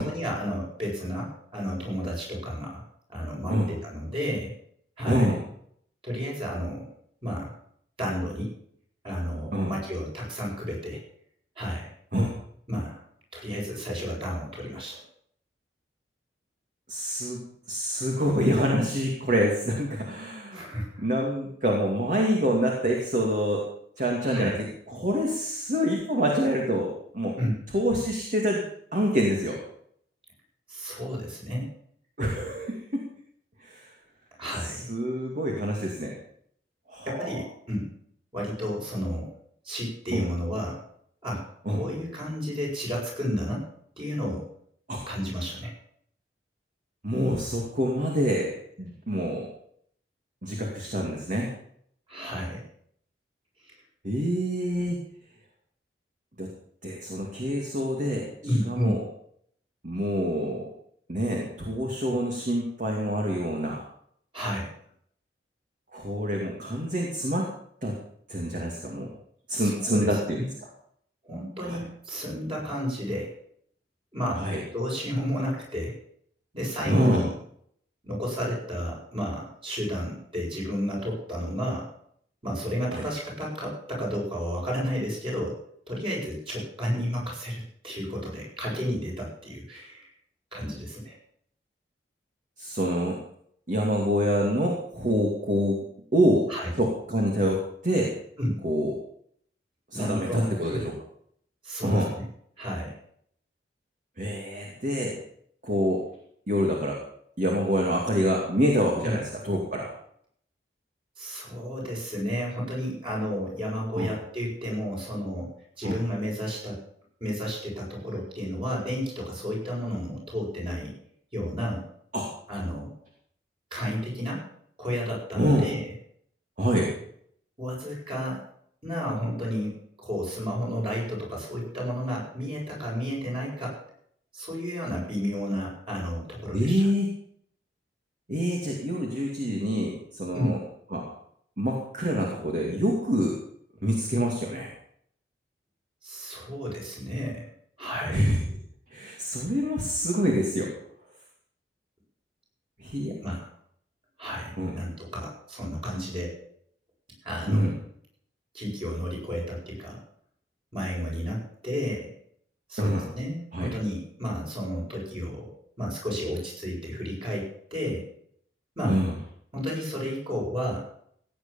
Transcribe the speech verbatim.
そこにはあの別なあの友達とかがあのうん。待ってたので、はい。うん。とりあえずあの、まあ、暖炉にあのうん。薪をたくさんくべて、はい。うん。まあ、とりあえず最初は暖を取りました。すすごい話、これ。なんかなんかもう迷子になったエピソード、ちゃんちゃんじゃなくて、はい。これすごい一歩間違えると、もううん。投資してた案件ですよ。そうですね。はい。すごい話ですね。やっぱり、はあ。うん、割とその死っていうもうん。のは、あ、うん。こういう感じで血が付くんだなっていうのをあ。感じましたね。もうそこまで、もう自覚したんですね。はい。ええ。だってその軽装で、うんしかも、うん。もう、ね、凍傷の心配もあるようなはい。これもう完全に詰まったってんじゃないすか、もう。つんそう積んだっですね。ていうんですか。ほんとにはい。積んだ感じで、まあ、はい。どうしようもなくて、で、最後にうん。残された、まあ、手段で自分が取ったのが、ま、それがはい。正しかたかったかどうかは分からないですけど、とりあえず直感に任せるっていうことで賭けに出たっていう感じですね。その山小屋の方向をはい。直感に頼って、うん。こう定めたってなんとなく、ことでしょうか？そうですね。うん。はい。ええ、で、こう、夜だから山小屋の明かりが見えたわけじゃないですか、遠くから。そうですね、ほんとにあの山小屋っうん。て言っても、その自分うん。が目指した目指してたところっていうのは、電気とかそういったものも通ってないような、あ。あの、簡易的な小屋だったのうん。ではい。わずかなほんとにこうスマホのライトとかそういったものが見えたか見えてないか、そういうような微妙なあのところでした。ええ。ええ、じゃ、夜じゅういちじにその、うん。ま、真っ暗なとこでよく見つけましたよね。そうですね、はい。それはすごいですよ。いや。ま、はい、うん。なんとかそんな感じで、あの、うん。危機を乗り越えたっていうか、迷子になって、そうですうん。ね、ほんとはい。に、まあ、その時を、ま、少し落ち着いて振り返って、まあ、うん。ほんとにそれ以降は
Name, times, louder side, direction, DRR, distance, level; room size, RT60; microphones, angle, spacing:
voice 1, 0.0-2.8 3.1-4.5 5.0-5.3 6.0-6.9 7.2-7.5 8.0-8.5 9.0-11.0 11.6-11.9 12.7-13.0 13.3-15.0 20.5-21.0 24.2-24.6 27.4-27.6 30.7-31.7 34.4-34.9 37.0-37.9 38.3-39.3 39.6-40.8 41.2-43.6 44.0-44.5 45.1-45.7 52.1-52.6 53.6-53.7 58.4-59.0 64.3-64.7 69.5-70.5 71.2-73.3 74.1-76.0 76.5-77.3 78.0-81.9 82.4-85.6 85.9-90.1 90.5-91.2 96.5-96.7 98.4-98.6 99.9-100.8 101.6-102.2 102.6-102.9 109.0-109.2 111.2-115.5 115.8-116.8 117.2-120.9 121.3-121.8 122.5-122.9 123.7-124.4 124.8-125.9 127.6-128.4 128.8-133.8 134.3-136.9 140.3-140.6 146.0-147.5 147.8-148.3 153.2-153.5 154.2-156.3 157.2-157.7 158.5-160.0 160.7-162.1 162.7-165.5 165.8-168.0 168.8-169.0 169.5-170.8, equal, 30° right, -3 dB, 7.7 m, -32 dB
voice 2, 5.1-5.4 9.5-9.7 12.1-12.3 16.9-20.7 21.0-23.6 24.0-24.5 24.9-27.4 27.7-28.6 28.9-29.6 32.2-33.1 33.6-33.9 34.6-36.1 36.9-37.4 40.1-40.3 41.7-41.8 44.9-45.0 47.0-49.5 50.4-51.5 54.0-55.0 56.4-56.5 56.8-58.3 58.6-59.0 59.8-60.7 61.1-63.8 65.9-67.5 67.8-68.0 68.3-69.1 69.5-70.7 71.6-71.8 74.3-74.6 76.8-77.2 82.9-83.0 92.6-93.2 93.7-95.9 96.1-96.5 96.8-98.1 98.6-98.9 99.9-100.9 101.8-102.1 104.2-105.2 105.6-106.0 106.5-107.0 107.4-109.9 114.0-114.1 115.8-116.0 122.1-122.2 125.4-125.7 126.6-126.9 136.5-137.1 138.3-140.6 140.9-141.1 141.6-143.4 143.8-144.7 148.1-148.4 148.9-150.7 152.8-153.2 154.6-154.7 157.5-157.7 162.8-163.1 163.5-163.7 168.8-169.1, equal, 45° right, 0 dB, 2.5 m, -26 dB
16.5 x 9.6 x 7.1 m, 0.66 s
head